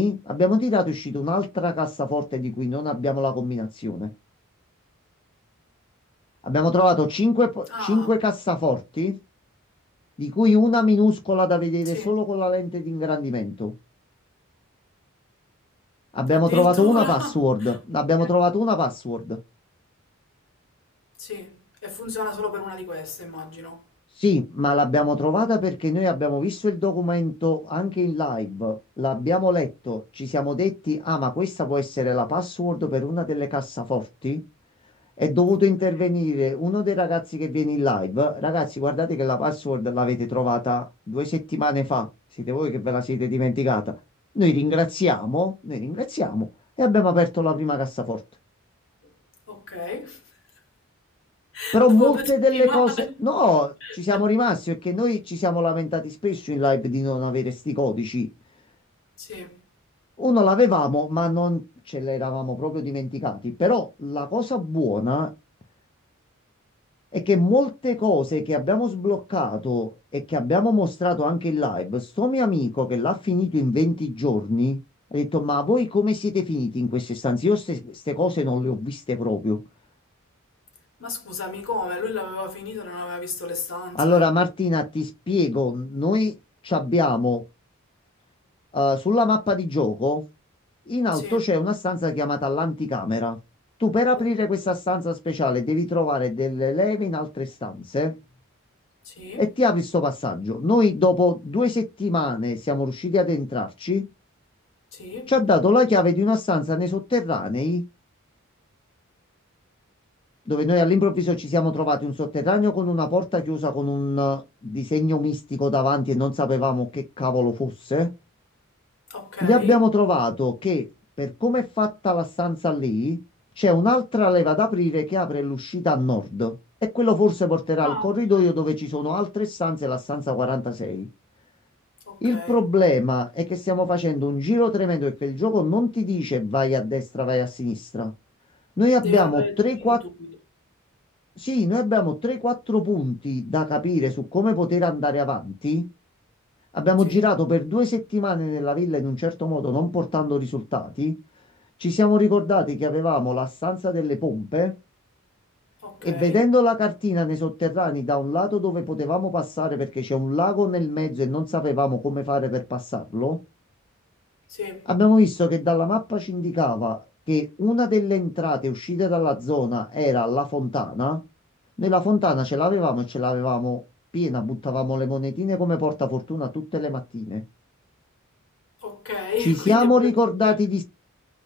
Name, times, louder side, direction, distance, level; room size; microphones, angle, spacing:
voice 1, 0.0-4.1 6.4-9.2 10.2-13.7 16.1-19.4 24.2-34.4 35.2-42.1 42.4-43.8 44.4-46.5 46.8-48.2 51.7-58.3 60.2-61.6 61.9-65.3 67.1-74.8 75.1-79.6 83.9-86.3 86.6-87.4 88.7-90.2 90.9-93.4 93.8-98.1 99.4-104.1 105.3-107.8 110.5-118.1 119.4-120.9 121.2-123.2 123.6-126.6 126.8-131.1 132.2-138.1 138.8-140.0 141.4-145.8 146.7-151.1 151.8-154.8 156.0-163.4 164.9-167.0 167.3-171.2 171.8-173.8 174.1-177.4 179.4-180.8, left 3 dB, 25° left, 0.4 m, -23 dB
voice 2, 7.7-8.1 11.9-12.1 16.3-17.8 18.2-18.3 21.2-23.8 49.5-50.2 51.5-53.1 53.8-54.3 59.2-59.6 81.0-84.2 91.1-91.4 94.2-94.3 94.6-94.7 99.0-99.5 104.9-105.3 119.1-119.8 127.8-128.5 132.1-132.6 139.0-140.3 147.0-147.2 155.8-156.4 164.5-164.9 178.8-180.1 180.4-180.6, left 4 dB, 65° left, 1.2 m, -31 dB
3.9 x 2.1 x 3.1 m
head